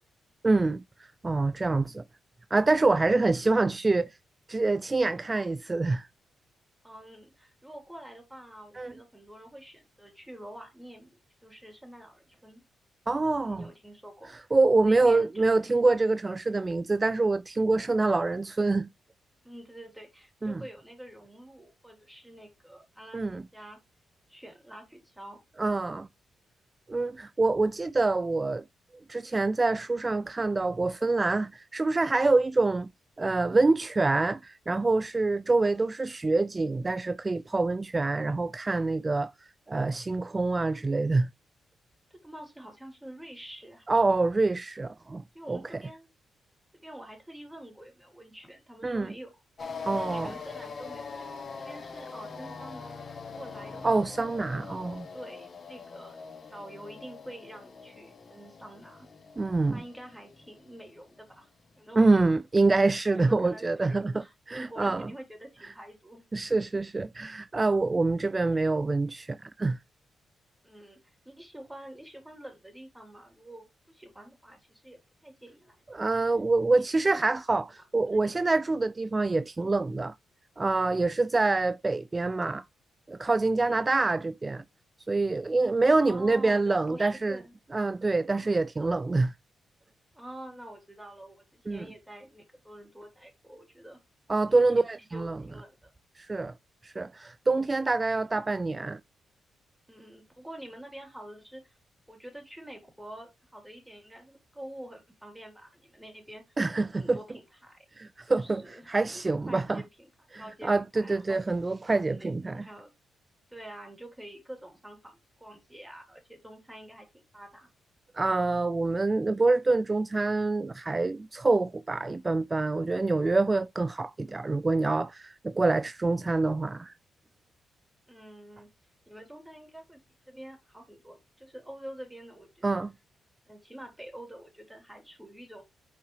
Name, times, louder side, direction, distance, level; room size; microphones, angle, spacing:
voice 1, 0.4-2.0 2.5-4.2 4.5-6.1 8.8-8.9 13.1-13.7 14.5-18.9 20.4-20.6 23.1-23.4 25.6-26.1 26.9-28.6 29.1-32.9 33.2-39.3 39.7-41.3 43.9-45.2 45.5-45.6 48.8-49.1 49.9-50.3 53.8-55.1 59.4-59.8 62.0-65.1 66.3-69.8 75.9-80.1 80.6-82.6 83.1-84.6 85.1-87.4 87.7-89.3 91.7-91.9 94.3-95.4 96.2-96.5 96.8-99.0 106.6-107.2 107.9-109.8 110.3-112.7 118.2-126.9 132.6-132.9, right 3 dB, 30° right, 0.3 m, -26 dB
voice 2, 6.8-11.1 11.4-12.6 13.4-14.4 14.8-15.7 18.4-18.5 19.4-23.8 24.3-25.4 42.1-43.9 45.3-46.1 46.8-49.3 49.9-51.2 51.6-54.0 54.7-56.2 56.5-59.1 59.6-61.5 61.8-62.3 63.2-66.2 68.5-68.6 70.6-71.0 71.3-76.1 76.7-77.4 78.1-78.4 83.6-83.9 85.9-87.5 88.3-88.5 90.1-94.0 94.5-94.7 95.1-95.9 99.9-101.8 102.1-106.6 106.9-107.9 108.4-110.1 110.4-111.4 112.1-112.3 112.6-112.9 113.5-117.7 128.1-128.7 129.1-130.0 130.3-132.7 133.5-135.6, right 1 dB, 10° right, 3.4 m, -47 dB
sound 1, 49.6-61.2, left 4 dB, 50° left, 1.1 m, -43 dB
7.2 x 4.6 x 3.2 m
supercardioid pair, 50°, 0 cm